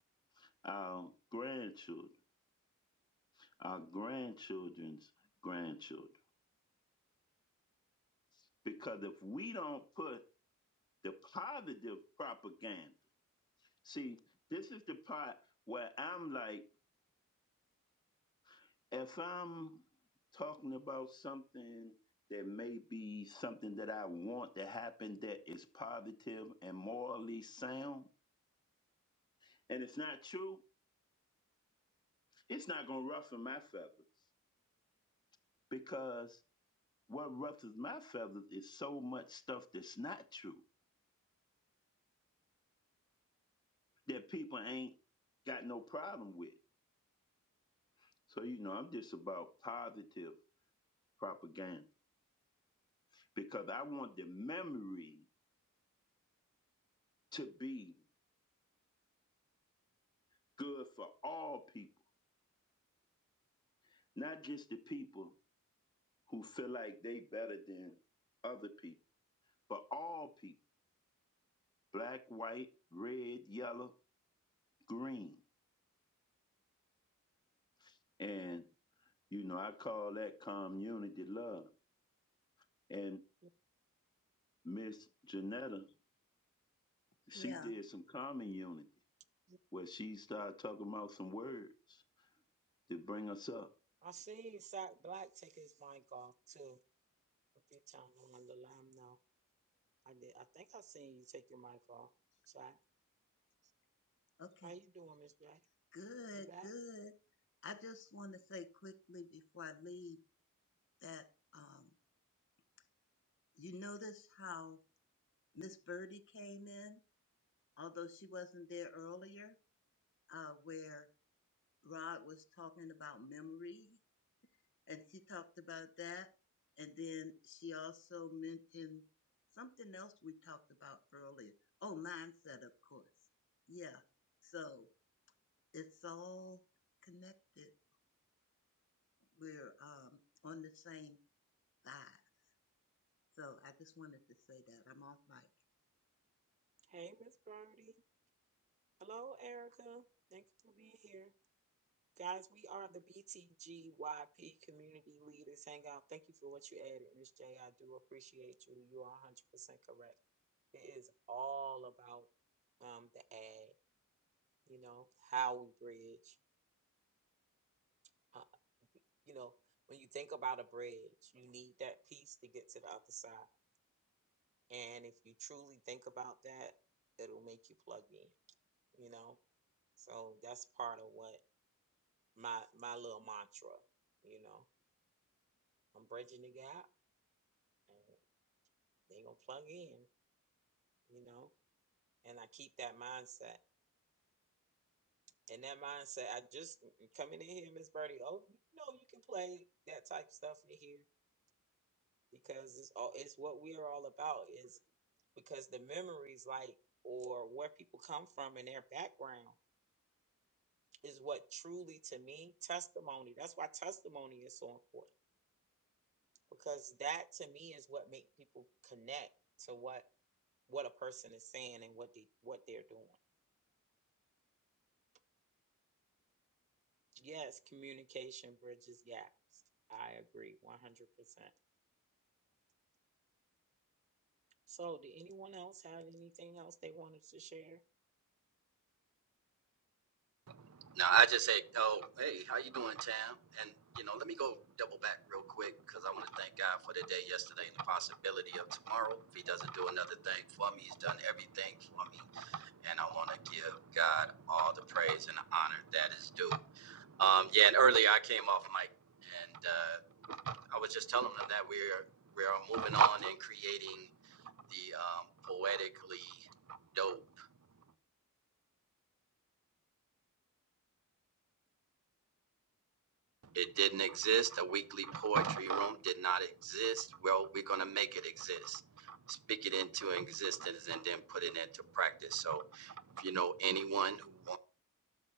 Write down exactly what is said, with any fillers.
our grandchildren, our grandchildren's grandchildren. Because if we don't put the positive propaganda, see, this is the part where I'm like, if I'm talking about something that may be something that I want to happen that is positive and morally sound, and it's not true, it's not going to ruffle my feathers. Because what ruffles my feathers is so much stuff that's not true, that people ain't got no problem with. So, you know, I'm just about positive propaganda. Because I want the memory to be good for all people. Not just the people who feel like they better than other people, but all people. Black, white, red, yellow, green. And, you know, I call that community love. And Miss Janetta, she Yeah. did some common unity where she started talking about some words to bring us up. I seen Sack Black take his mic off too a few times. I wanted to let him know. I did. I think I seen you take your mic off. Sack. How Okay. you doing, Miss Black? You Good, back? good. I just want to say quickly before I leave that um, you notice how Miss Birdie came in, although she wasn't there earlier, uh, where Rod was talking about memory, and she talked about that. And then she also mentioned something else we talked about earlier. Oh, mindset, of course. Yeah. So it's all connected. We're um, on the same vibe. So I just wanted to say that. I'm off mic. Hey, Miss Birdie. Hello, Erica. Thank you for being here. Guys, we are the B T G Y P Community Leaders Hangout. Thank you for what you added, Miss J. I do appreciate you. You are one hundred percent correct. It is all about um, the ad, you know, how we bridge. Uh, you know, when you think about a bridge, you need that piece to get to the other side. And if you truly think about that, it'll make you plug in, you know? So that's part of what my my little mantra, you know. I'm bridging the gap and they gonna plug in, you know, and I keep that mindset. And that mindset, I just coming in here, Miss Birdie, oh, you know, you can play that type of stuff in here because it's all it's what we are all about is because the memories like or where people come from and their background is what truly to me testimony. That's why testimony is so important. Because that to me is what makes people connect to what what a person is saying and what they what they're doing. Yes, communication bridges gaps. I agree one hundred percent. So, did anyone else have anything else they wanted to share? No, I just said, oh, hey, how you doing, Tam? And, you know, let me go double back real quick because I want to thank God for the day yesterday and the possibility of tomorrow. If he doesn't do another thing for me, he's done everything for me. And I want to give God all the praise and the honor that is due. Um, yeah, and earlier I came off mic and uh, I was just telling them that we're, we're moving on and creating the um, poetically dope It didn't exist. A weekly poetry room did not exist. Well, we're going to make it exist. Speak it into existence and then put it into practice. So if you know anyone who wants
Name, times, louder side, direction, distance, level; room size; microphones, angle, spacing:
voice 1, 0.4-2.1 3.4-5.1 5.4-6.1 8.6-10.2 11.0-12.9 13.8-14.2 14.5-15.4 15.7-16.6 18.5-19.8 20.3-22.0 22.3-28.1 29.4-30.6 32.5-33.9 35.7-36.4 37.1-40.6 44.1-44.9 45.5-46.5 48.0-50.4 51.2-51.9 53.1-55.2 57.3-58.0 60.6-61.9 63.9-65.3 66.3-68.0 68.4-69.0 69.7-70.6 71.9-73.9 74.9-75.4 77.8-78.7 79.3-81.7 82.9-83.2 84.6-85.9 87.3-88.9 89.7-92.0 92.9-93.7, left 2 dB, 20° left, 1.0 m, -45 dB
voice 2, 87.3-87.7 104.4-104.7 105.9-107.2 107.6-110.2 111.0-111.9 113.5-114.8 115.5-117.0 117.8-119.6 120.3-121.1 121.8-124.0 124.9-126.3 126.8-129.0 129.6-131.5 131.8-133.0 133.7-134.0 134.4-134.9 135.7-136.6 137.0-137.7 139.3-141.2 141.8-142.2 143.4-144.2 144.5-145.5, left 4 dB, 55° left, 1.0 m, -49 dB
voice 3, 94.0-96.8 97.7-99.2 100.1-102.1 102.5-102.8 104.6-105.6 106.5-106.7 146.9-147.9 149.0-150.0 150.3-151.3 152.2-160.1 160.7-161.0 161.3-162.3 162.8-163.7 164.7-166.3 168.3-168.4 169.3-169.5 169.9-173.5 174.7-176.7 177.2-178.3 179.0-179.4 180.1-181.4 182.4-183.8 184.2-184.6 185.9-186.9 187.9-188.2 189.1-190.1 191.1-191.5 192.2-193.6 195.5-198.4 198.7-201.0 202.4-204.8 205.5-206.7 207.0-209.5 211.0-215.0 216.6-218.3 218.5-219.3 219.6-220.0 220.7-223.1 227.2-229.3 229.9-231.1 231.4-231.5 234.7-237.8, right 6 dB, 30° right, 0.4 m, -48 dB
voice 4, 240.5-258.9 259.2-262.0 262.3-267.5 273.5-284.6, right 7 dB, 85° right, 0.6 m, -35 dB
12.0 x 6.7 x 4.4 m
head